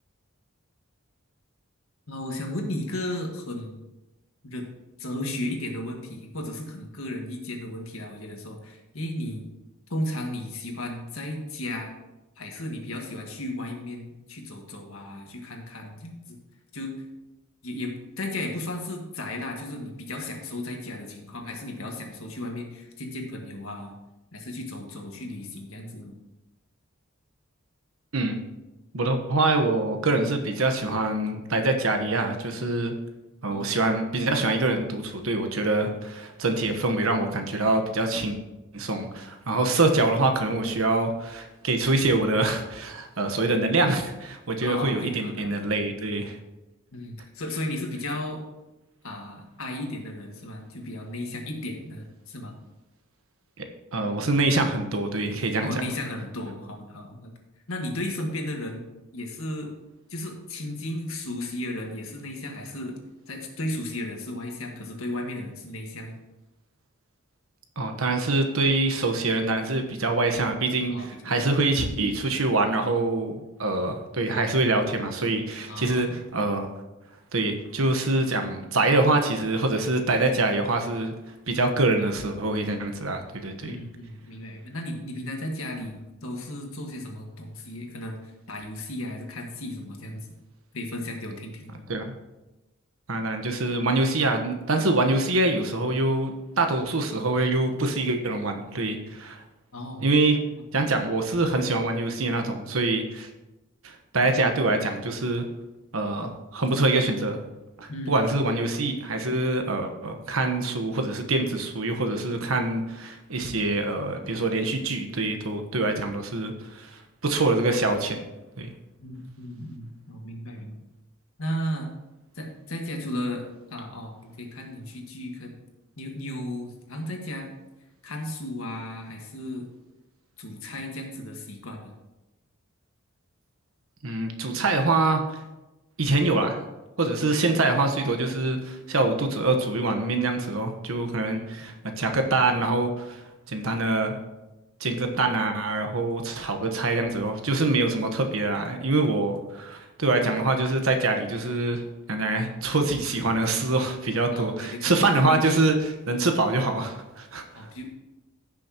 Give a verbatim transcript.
呃，我想问你一个很人哲学一点的问题，或者是可能个人意见的问题啦。我觉得说，诶，你通常你喜欢在家，还是你比较喜欢去外面去走走啊，去看看这样子？就也也在家也不算是宅啦，就是你比较享受在家的情况，还是你比较享受去外面见见朋友啊，还是去走走去旅行这样子呢？嗯，我的话，我个人是比较喜欢待在家里啊，就是呃，我喜欢比较喜欢一个人独处，对，我觉得整体的氛围让我感觉到比较轻松。然后社交的话，可能我需要给出一些我的呃所谓的能量，我觉得会有一点点的累，对。嗯，所以所以你是比较啊、爱一点的人是吗？就比较内向一点的是吗？呃，我是内向很多，对，可以这样哦，讲。内向的很多，好好。那你对身边的人也是，就是亲近熟悉的人也是内向，还是在对熟悉的人是外向，可是对外面的人是内向？哦，当然是对熟悉的人当然是比较外向的，毕竟哦，比较还是会一起出去玩，然后呃，对，还是会聊天嘛，所以其实啊呃，对，就是讲宅的话，其实或者是待在家里的话是比较个人的时候会这样子啊，对对对。嗯嗯，明白明白。那你你平常在家里都是做些什么东西？可能打游戏啊，还是看戏什么这样子？可以分享给我听听吗？对啊。啊，那就是玩游戏啊，但是玩游戏呢，有时候又大多数时候呢又不是一个人玩，对，因哦，为讲讲我是很喜欢玩游戏的那种，所以待在家对我来讲就是呃很不错的一个选择，不管是玩游嗯戏还是呃呃看书，或者是电子书，又或者是看一些呃比如说连续剧，对，都对我来讲都是不错的这个消遣，对。嗯嗯嗯，我明白明白。那在在家除了啊哦，你可以看连续剧，看你有你有好像在家看书啊，还是煮菜这样子的习惯吗？嗯，煮菜的话以前有啦，或者是现在的话，最多就是下午肚子饿煮一碗面这样子哦，就可能呃加个蛋，然后简单的煎个蛋啊，然后炒个菜这样子哦，就是没有什么特别的啦。因为我对我来讲的话，就是在家里就是奶奶做自己喜欢的事哦比较多，哦，也吃饭的话就是能吃饱就好。哦，就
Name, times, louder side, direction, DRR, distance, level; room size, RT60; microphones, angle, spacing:
voice 1, 2.1-3.8 4.4-4.6 5.0-9.4 9.9-11.9 12.4-16.4 16.7-16.9 17.6-23.9 24.3-26.1 33.5-33.8 39.9-40.3 44.6-45.5 46.9-48.4 49.0-52.6 55.6-57.3 57.7-58.8 59.1-59.7 60.1-62.9 63.3-66.1 70.9-71.6 75.7-76.2 83.6-90.3 90.7-91.8 99.7-100.1 100.6-100.7 107.9-108.7 119.0-120.8 121.4-121.9 122.3-123.4 123.7-125.6 126.0-127.5 128.0-129.6 130.4-131.9 141.2-141.8 154.3-154.9 155.2-155.4 157.5-157.9, left 1 dB, 85° left, 2 dB, 1.7 m, -35 dB
voice 2, 28.9-32.9 33.4-38.4 38.7-46.4 53.6-53.7 53.9-55.7 67.8-76.7 77.3-81.1 81.5-83.8 91.9-92.1 93.1-99.4 100.0-100.4 100.7-103.3 103.8-105.4 105.9-107.4 107.8-118.2 118.6-118.7 134.0-135.4 136.0-136.6 137.0-143.2 143.5-144.2 144.8-151.8 152.1-157.7, right 2 dB, 80° right, 5 dB, 1.2 m, -25 dB
15.5 x 6.3 x 3.0 m, 1.0 s
head